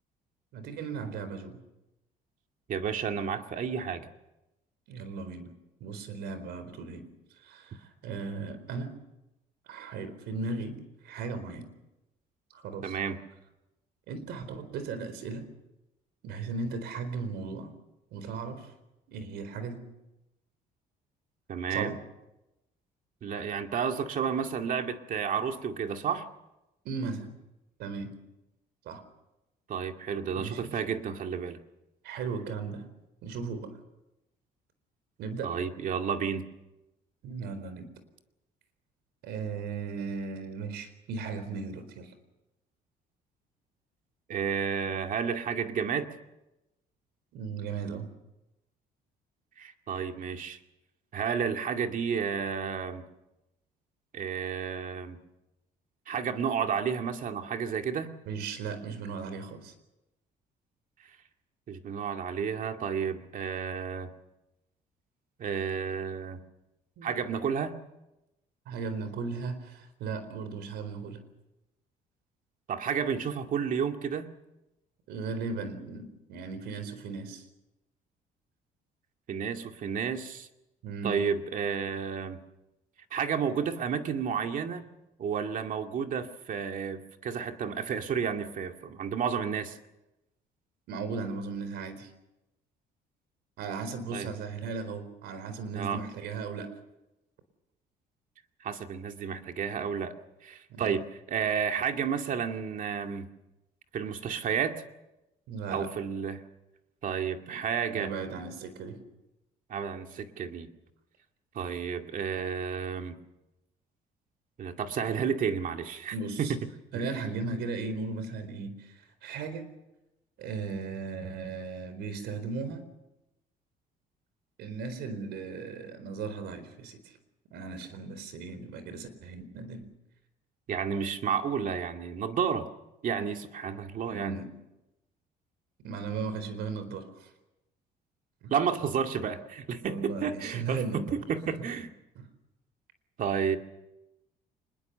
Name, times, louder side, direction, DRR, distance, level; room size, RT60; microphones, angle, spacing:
voice 1, 0.5-1.6 4.9-5.5 5.8-7.0 7.4-8.9 9.7-10.8 11.0-11.7 12.5-13.0 14.1-15.5 16.2-17.7 18.1-18.7 19.1-19.8 21.7-22.0 26.8-27.3 27.8-28.2 28.8-29.0 30.3-30.8 32.0-32.9 33.2-33.8 35.2-35.5 37.2-37.9 39.2-42.1 47.3-48.1 58.3-59.7 67.0-67.2 68.7-71.2 75.1-77.5 80.8-81.3 90.9-92.1 93.6-96.7 100.7-101.0 105.5-105.9 107.5-107.6 107.9-109.0 116.1-116.5 116.9-119.7 120.4-122.8 124.6-127.2 127.5-129.9 134.1-134.5 135.8-137.3 138.4-138.5 139.8-141.2 141.6-141.7 142.1-142.3, right 4 dB, 80° right, 11 dB, 4.3 m, -37 dB
voice 2, 2.7-4.1 12.8-13.2 21.5-22.0 23.2-26.3 29.7-31.6 35.4-36.5 44.3-46.1 49.6-50.6 51.1-53.0 54.1-55.2 56.1-58.1 61.7-64.1 65.4-66.4 67.0-67.7 72.7-74.3 79.3-80.5 81.0-82.4 83.1-84.9 85.2-89.8 94.1-94.3 95.7-96.0 98.6-100.1 100.4-103.3 103.9-104.8 105.7-106.4 107.0-108.1 109.7-110.7 111.5-113.2 114.6-116.6 116.9-117.1 130.7-132.7 133.0-134.3 138.5-141.0 141.3-141.9 143.2-143.6, right 7 dB, 50° right, 5 dB, 2.3 m, -31 dB
25.0 x 21.5 x 6.9 m, 0.94 s
cardioid pair, 110°, 17 cm